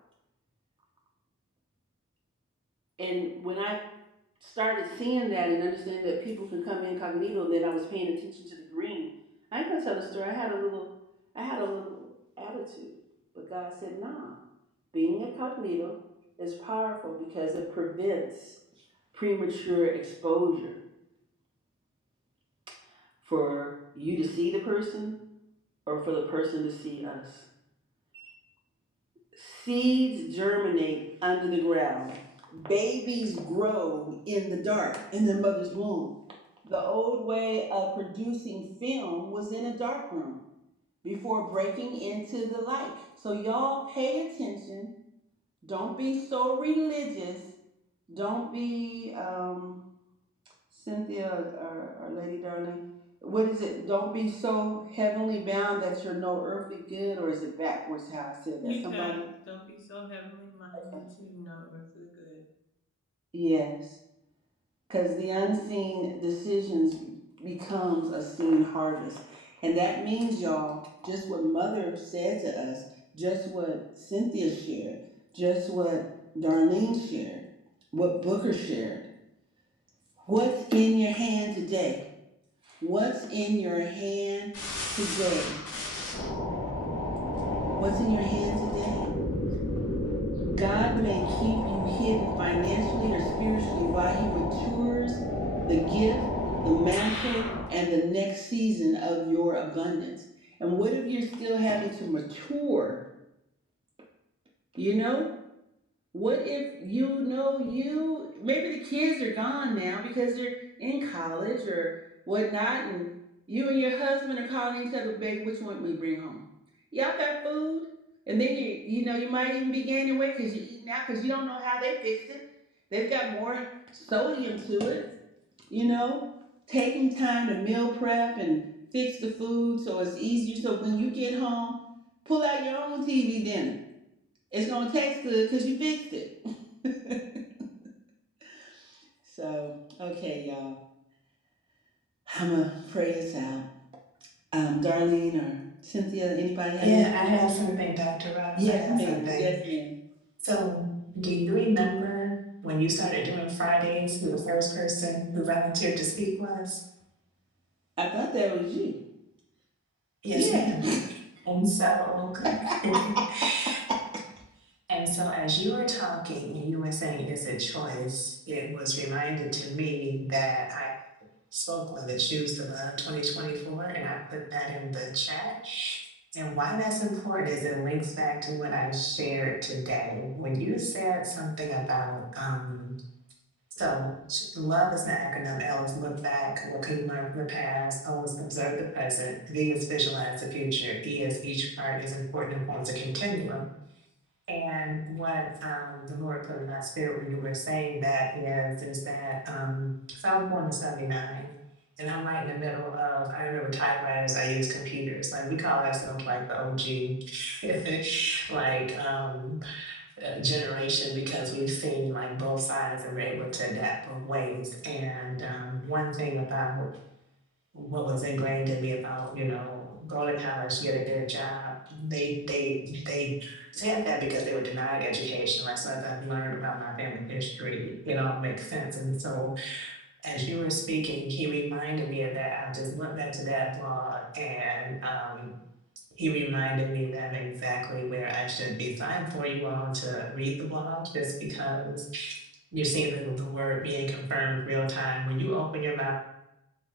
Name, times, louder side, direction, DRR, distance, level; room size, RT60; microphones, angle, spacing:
voice 1, 3.0-3.8 4.4-9.1 9.5-10.9 11.3-12.1 12.4-12.9 13.3-14.4 14.9-15.9 16.4-18.5 19.1-20.8 22.7-22.8 23.3-25.2 25.9-27.4 28.1-28.3 29.4-32.2 32.5-36.1 36.6-40.4 41.0-44.9 45.6-47.4 48.1-49.8 50.9-52.8 53.2-59.2 60.9-61.0 63.3-63.8 64.9-67.1 67.4-72.8 73.1-75.0 75.3-76.0 76.3-77.4 77.9-79.0 80.2-82.1 82.7-84.5 84.9-85.6 87.8-89.1 90.4-95.2 95.6-96.3 96.6-100.2 100.6-103.0 104.7-105.3 106.1-111.9 112.3-113.1 113.5-116.4 116.9-117.9 118.3-122.4 122.9-123.6 123.9-125.1 125.7-126.2 126.7-128.6 128.9-131.8 132.3-133.7 134.5-136.6 136.8-137.4 138.4-140.8 142.3-143.6 144.5-147.7 148.5-150.0 158.0-159.0 160.3-161.1 161.4-161.5 162.4-163.0, right 1 dB, 25° right, -1 dB, 0.3 m, -29 dB
voice 2, 58.6-62.4, left 2 dB, 60° left, -1 dB, 0.7 m, -41 dB
sound 1, 84.5-97.7, left 1 dB, 75° left, 1.1 m, -31 dB
voice 3, 146.8-149.5 150.4-152.4 152.6-156.8 160.2-160.8 161.5-162.5 162.8-163.8 164.9-170.9 171.5-176.0 176.3-182.9 183.8-193.6 194.5-201.5 202.0-216.9 217.7-235.5 236.2-242.3 242.7-246.1, right 1 dB, 60° right, -1 dB, 0.8 m, -30 dB
3.2 x 3.1 x 2.3 m, 0.82 s
head